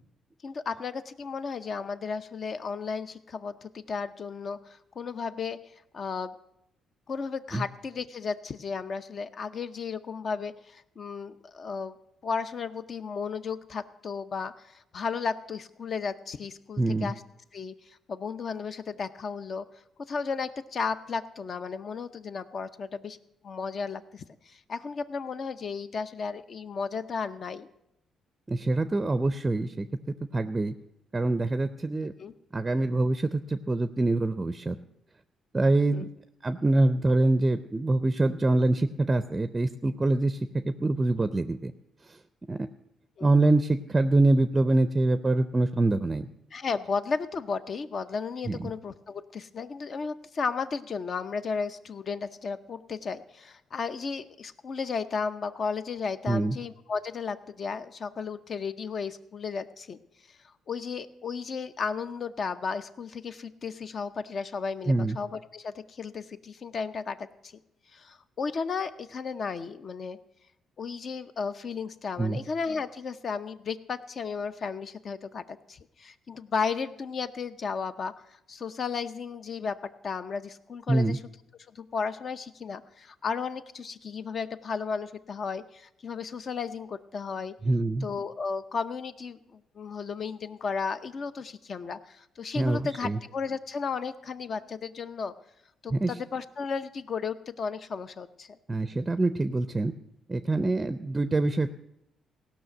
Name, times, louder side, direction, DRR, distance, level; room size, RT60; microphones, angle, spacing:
voice 1, 0.4-5.6 5.9-6.3 7.1-11.9 12.2-17.2 17.5-19.7 20.1-23.2 23.4-27.7 32.2-32.3 35.9-36.1 43.2-43.4 46.5-60.0 60.3-60.4 60.7-67.2 67.9-70.2 70.8-78.1 78.5-81.2 81.7-87.5 88.0-95.3 95.8-98.6 101.5-101.6, left 5 dB, 50° left, 12 dB, 0.7 m, -34 dB
voice 2, 16.8-17.1 28.5-29.9 30.3-30.7 31.1-32.1 32.5-34.8 35.5-36.0 36.4-41.7 42.0-42.2 42.5-42.7 43.2-46.3 48.5-48.7 56.3-56.6 64.9-65.2 72.2-72.4 80.9-81.2 87.6-88.1 92.6-93.2 95.9-96.1 98.7-99.9 100.3-101.7, right 2 dB, 20° right, 11 dB, 0.5 m, -25 dB
16.5 x 6.0 x 7.7 m, 0.83 s
cardioid pair, 90°, 0 cm